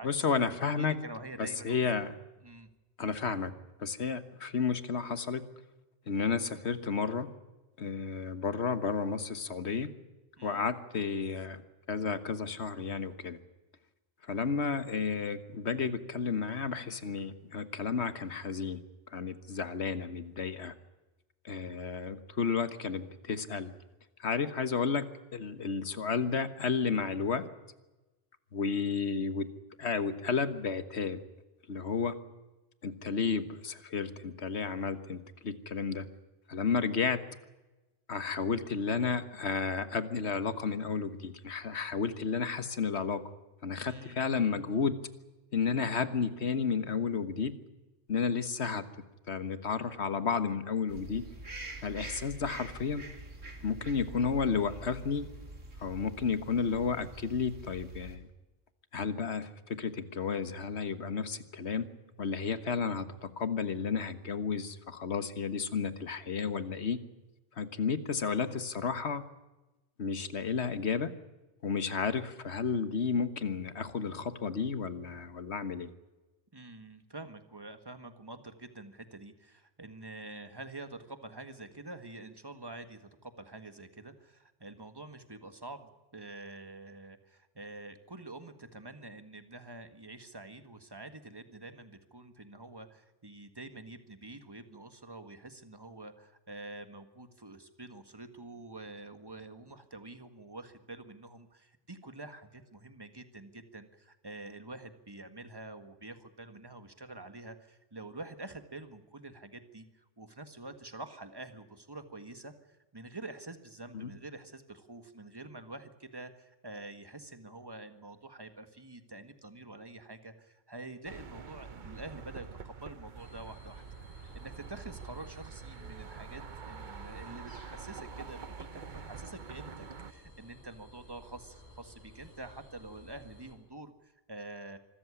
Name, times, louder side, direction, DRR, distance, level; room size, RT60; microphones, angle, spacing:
voice 1, 0.0-1.0 1.4-2.1 3.0-3.5 3.8-5.4 6.1-7.3 7.8-9.9 10.4-11.6 11.9-13.4 14.3-18.8 19.1-20.7 21.5-23.7 24.2-27.5 28.5-29.5 29.8-31.2 31.7-32.2 32.8-36.1 36.5-37.2 38.1-43.2 43.6-44.9 45.5-47.5 48.1-48.9 49.3-51.2 51.8-53.1 53.6-55.3 55.8-58.3 58.9-61.8 62.2-67.0 67.6-69.2 70.0-71.1 71.6-75.9 113.9-114.1, left 5 dB, 60° left, 12 dB, 1.6 m, -32 dB
voice 2, 0.8-1.8 2.4-2.7 10.4-10.7 43.8-44.3 76.5-123.8 124.3-134.8, right 2 dB, 20° right, 9 dB, 1.7 m, -47 dB
sound 1, 50.9-58.2, right 2 dB, 85° right, 3.4 m, -46 dB
sound 2, 121.0-130.1, right 6 dB, 45° right, 0.9 m, -46 dB
sound 3, 123.2-133.5, left 1 dB, 35° left, 6.7 m, -55 dB
26.0 x 14.0 x 9.9 m, 1.1 s
omnidirectional pair, 1.3 m